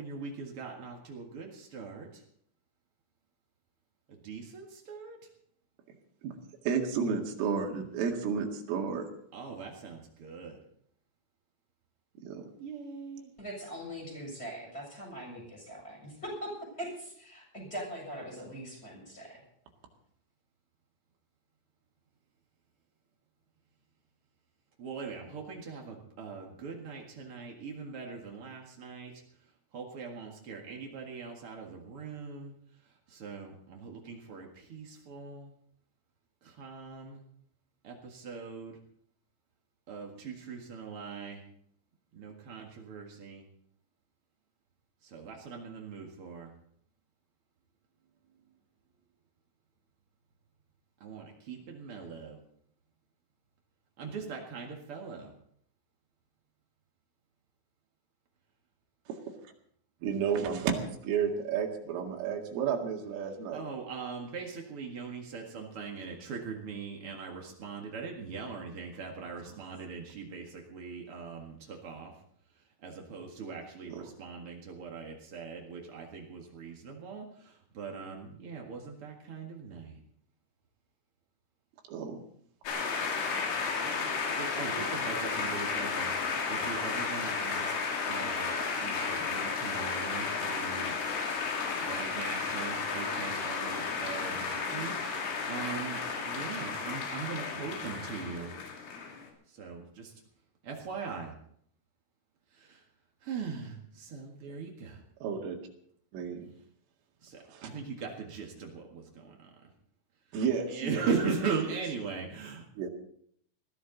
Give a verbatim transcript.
Your week has gotten off to a good start. A decent start? Excellent start. An excellent start. Oh, that sounds good. Yeah. Yay. It's only Tuesday. That's how my week is going. it's, I definitely thought it was at least Wednesday. Well, anyway, I'm hoping to have a, a good night tonight, even better than last night. Hopefully I won't scare anybody else out of the room. So I'm looking for a peaceful, calm episode of Two Truths and a Lie. No controversy. So that's what I'm in the mood for. I want to keep it mellow. I'm just that kind of fellow. You know, I'm scared to ask, but I'm going to ask what I missed last night. Oh, um, basically, Yoni said something and it triggered me, and I responded. I didn't yell or anything like that, but I responded, and she basically um, took off, as opposed to actually oh. responding to what I had said, which I think was reasonable. But, um, yeah, it wasn't that kind of night. Oh. To you. So, just F Y I. So, there you go. Oh, that's me. So, I think you got the gist of what was going on. Yes. Anyway. Yeah.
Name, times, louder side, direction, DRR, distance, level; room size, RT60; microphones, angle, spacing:
voice 1, 0.0-2.1 4.1-5.2 9.3-10.6 12.6-13.3 24.8-29.1 29.7-32.5 33.1-35.5 36.4-37.2 37.8-38.8 39.9-41.4 42.1-43.4 45.0-46.5 51.0-52.4 54.0-55.3 63.5-72.1 72.8-80.0 83.7-84.1 84.3-87.7 88.1-88.5 88.8-91.0 91.7-98.5 99.6-100.1 100.6-101.3 102.5-102.8 103.2-105.0 107.2-109.2 110.7-112.6, right 5 dB, 65° right, 0 dB, 1.4 m, -40 dB
voice 2, 6.6-9.1 12.2-12.5 59.1-59.2 60.0-63.6 73.8-74.1 81.9-82.2 92.8-93.1 105.2-105.6 106.1-106.5 107.5-107.7 110.3-111.0 111.7-111.8 112.8-112.9, right 6 dB, 85° right, 2 dB, 4.6 m, -32 dB
voice 3, 13.4-16.5 16.8-19.4, equal, 10° left, 0 dB, 6.9 m, -41 dB
sound 1, 82.7-99.3, left 5 dB, 75° left, 5.2 m, -33 dB
21.0 x 15.0 x 4.0 m, 0.65 s
omnidirectional pair, 5.6 m